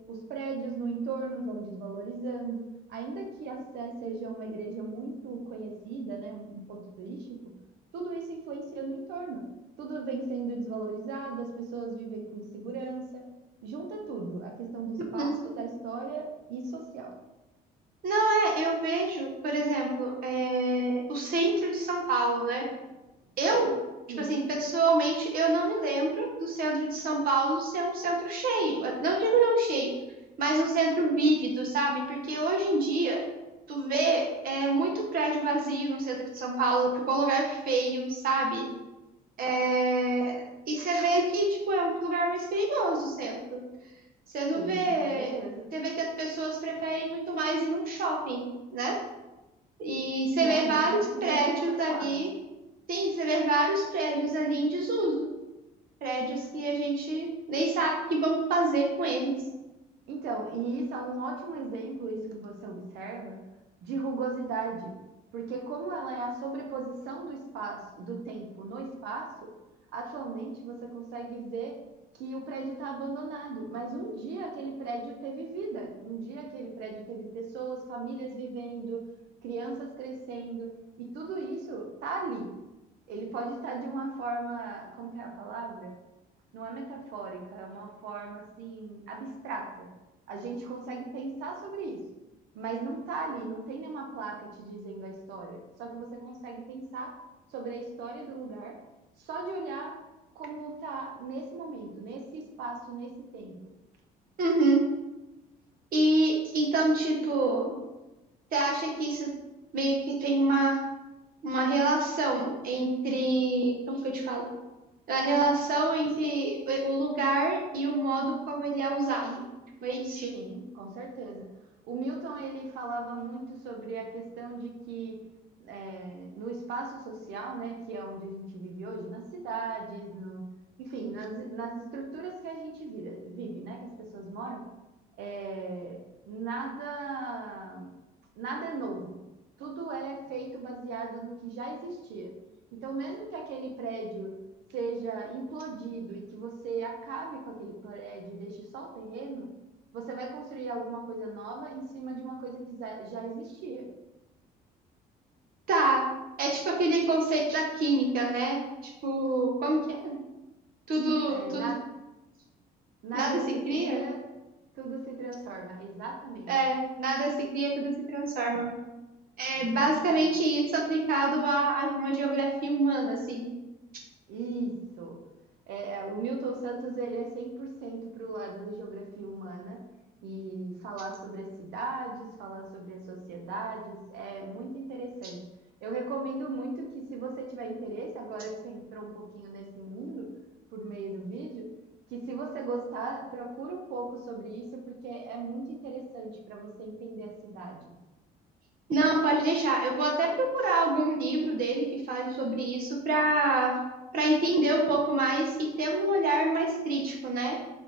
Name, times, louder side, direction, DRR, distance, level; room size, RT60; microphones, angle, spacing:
voice 1, 0.1-7.3 7.9-9.4 9.8-13.2 13.6-17.1 24.1-24.4 44.5-45.7 50.4-52.2 60.1-63.4 63.8-64.9 65.3-69.5 69.9-71.8 72.1-79.1 79.4-82.5 83.1-86.0 86.5-89.9 90.3-92.0 92.5-97.2 97.5-98.8 99.2-100.0 100.3-103.6 120.3-121.5 121.8-125.2 125.6-130.4 130.8-134.6 135.2-136.0 136.3-137.9 138.4-139.2 139.6-142.3 142.7-144.3 144.7-149.5 149.9-153.9 161.3-161.8 163.0-164.2 164.7-166.5 169.5-170.2 174.3-175.2 175.7-179.8 180.2-185.4 185.8-190.3 190.7-191.7 192.1-197.9, right 3 dB, 80° right, 2 dB, 0.8 m, -37 dB
voice 2, 18.0-22.7 23.4-23.7 24.2-29.9 30.4-33.2 33.7-38.7 39.4-40.4 40.7-43.6 44.3-45.3 45.7-49.0 49.8-52.3 52.9-55.3 56.0-59.3 104.4-104.8 105.9-107.8 108.5-109.3 109.7-110.8 111.4-114.5 115.1-119.5 119.8-120.3 155.7-156.0 156.4-160.2 160.9-161.7 163.1-163.4 163.7-164.1 166.5-168.7 169.4-173.5 198.9-203.7 204.1-207.6, right 2 dB, 60° right, 0 dB, 1.0 m, -27 dB
3.4 x 2.6 x 4.4 m, 1.0 s
cardioid pair, 110°, 17 cm